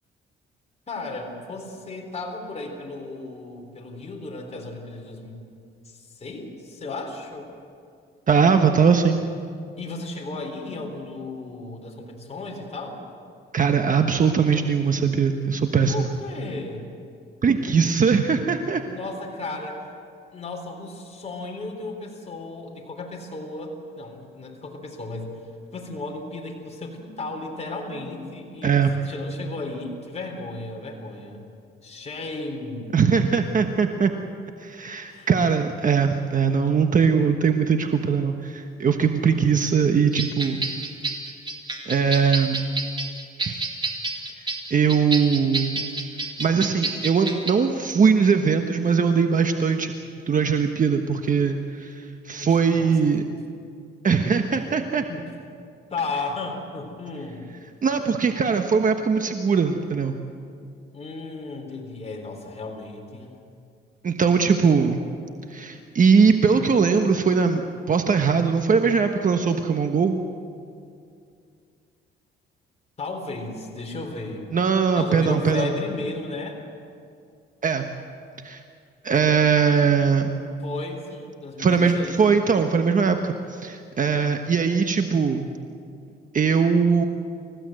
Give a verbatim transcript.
Cara, você tava por aí pelo, pelo Rio durante as Olimpíadas de dois mil e seis, eu acho? Tava, tava assim. E você chegou aí em algum do- das competições e tal? Cara, absolutamente nenhuma, sabia? Eu sou péssimo. Por quê? Preguiça. Nossa, cara, nossa, o sonho de uma pessoa, de qualquer pessoa, não, não é de qualquer pessoa, mas, tipo assim, uma Olimpíada aqui no seu quintal, literalmente, e você É. já não chegou aí, que vergonha, vergonha. Shame. Cara, é, é, não, não tenho, não tenho muita desculpa, não. Eu fiquei com preguiça e, tipo, é, eu. Mas assim, eu an- não fui nos eventos, mas eu andei bastante durante a Olimpíada, porque foi. Tá. Não, porque, cara, foi uma época muito segura, entendeu? Hum, entendi. É, nossa, realmente. Então, tipo, e pelo que eu lembro, foi na. Posso estar errado, não foi na mesma época que lançou o Pokémon GO? Talvez, deixa eu ver. Não, não, não, Nossa, perdão, virou perdão. febre mesmo, né? É. É, Foi, sim, Foi na mesma. Foi, dois mil e dezesseis. então, foi na mesma época. É, E aí, tipo, eu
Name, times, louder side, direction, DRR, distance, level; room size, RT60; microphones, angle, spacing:
voice 1, 0.9-5.4 5.8-7.5 9.8-13.0 15.9-16.9 18.9-19.9 20.3-25.4 25.7-31.5 31.8-33.0 35.1-35.3 52.4-53.1 55.1-55.3 55.9-57.5 60.9-63.4 73.0-74.5 74.9-76.6 80.6-82.2, left 3 dB, 35° left, 1 dB, 4.0 m, -34 dB
voice 2, 8.3-9.2 13.5-15.9 17.4-18.8 28.6-28.9 32.9-34.1 34.6-40.6 41.8-42.6 43.4-43.7 44.7-45.8 46.4-49.9 50.3-53.2 54.0-55.0 57.8-60.1 64.0-65.0 65.5-67.6 67.9-70.2 74.5-75.7 77.6-77.9 78.4-78.6 79.0-80.3 81.6-85.5 86.3-87.1, right 5 dB, 40° right, 5 dB, 1.3 m, -20 dB
sound 1, 40.1-47.5, right 3 dB, 25° right, 3.0 m, -30 dB
30.0 x 15.5 x 7.8 m, 2.4 s
cardioid pair, 90°, 20 cm